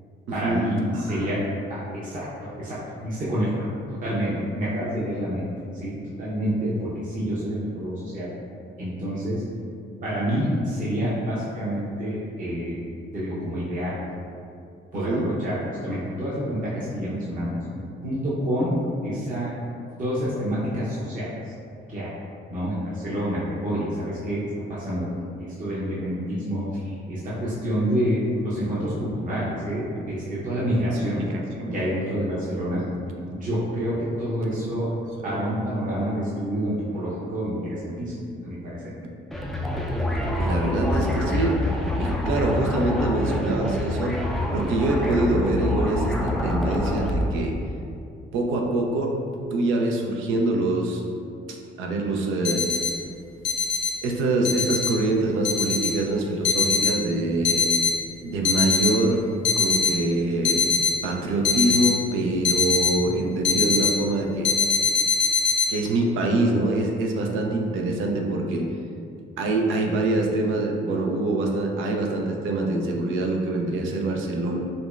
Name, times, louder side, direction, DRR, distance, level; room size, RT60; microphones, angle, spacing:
voice 1, 0.3-1.4 1.7-2.3 2.6-3.7 4.0-5.5 5.7-8.3 8.8-9.4 10.0-12.8 13.1-14.0 14.9-17.6 18.0-18.7 19.0-19.5 20.0-21.3 21.9-22.1 22.5-24.4 24.7-25.1 25.4-31.3 31.7-32.8 33.3-34.9 35.2-38.8, equal, 40° right, -8 dB, 0.7 m, -28 dB
voice 2, 0.9-1.3 14.9-15.3 29.9-30.0 30.9-31.0 31.3-31.7 32.7-33.1 34.7-34.9 40.4-41.6 42.0-44.1 44.5-47.5 48.3-49.1 49.5-51.0 51.5-52.6 54.0-57.7 58.2-59.3 59.6-60.6 61.0-64.5 65.7-68.6 69.4-74.6, right 2 dB, 90° right, 1 dB, 0.5 m, -25 dB
sound 1, 39.3-47.5, left 1 dB, ahead, 0.3 m, -26 dB
sound 2, 52.4-52.9 53.4-53.9 54.4-54.9 55.4-55.9 56.4-56.9 57.4-57.9 58.4-58.9 59.4-59.9 60.4-60.9 61.4-61.9 62.4-62.9 63.4-63.9 64.4-65.6, left 5 dB, 75° left, 0.6 m, -21 dB
5.1 x 2.1 x 2.3 m, 2.4 s
cardioid pair, 90°, 20 cm